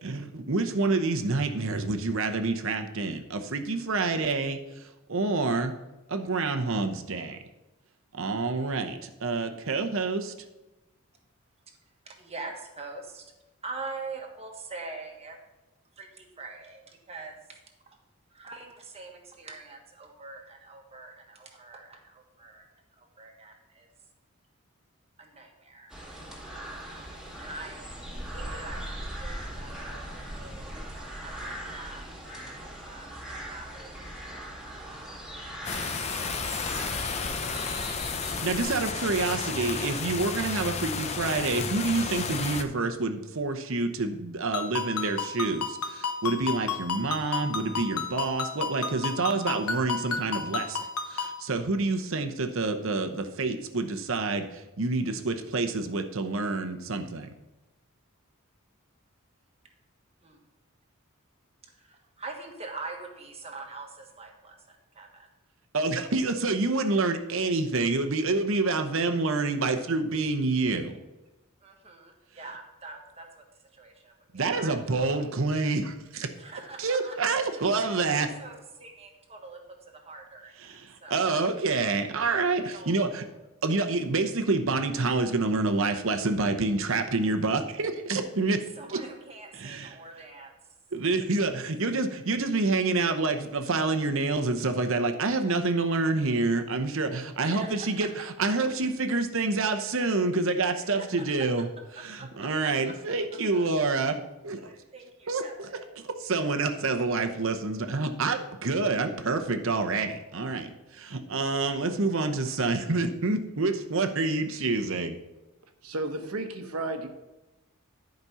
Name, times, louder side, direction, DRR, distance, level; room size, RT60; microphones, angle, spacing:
voice 1, 0.0-4.8 5.1-5.7 6.1-7.4 8.1-10.3 38.4-57.3 65.7-71.0 74.3-76.3 76.8-78.3 80.7-83.2 83.6-88.6 88.9-89.0 89.6-89.9 90.9-101.7 102.0-104.2 104.4-104.7 105.3-105.7 106.2-115.2, right 3 dB, 60° right, 6 dB, 0.9 m, -27 dB
voice 2, 12.0-13.2 13.6-15.4 15.9-17.4 17.9-18.0 18.3-22.7 22.9-23.9 25.2-25.9 26.7-27.8 28.3-30.9 31.2-32.0 32.3-33.1 33.5-34.3 35.9-36.8 37.4-38.0 60.2-60.4 61.7-65.3 71.6-73.4 73.7-75.3 76.4-79.6 79.9-81.3 82.7-83.3 88.7-90.5 91.5-91.6 97.4-97.9 100.7-101.1 101.9-103.1 103.5-103.6 104.6-105.9, right 3 dB, 30° right, 2 dB, 1.4 m, -44 dB
sound 1, 25.9-38.6, right 1 dB, ahead, 2.2 m, -39 dB
sound 2, 35.6-42.6, left 5 dB, 30° left, 0.6 m, -32 dB
Ringtone, 44.5-51.4, left 5 dB, 85° left, 0.9 m, -33 dB
voice 3, 115.8-117.1, right 2 dB, 85° right, 6 dB, 1.1 m, -32 dB
11.0 x 5.2 x 5.6 m, 1.0 s
head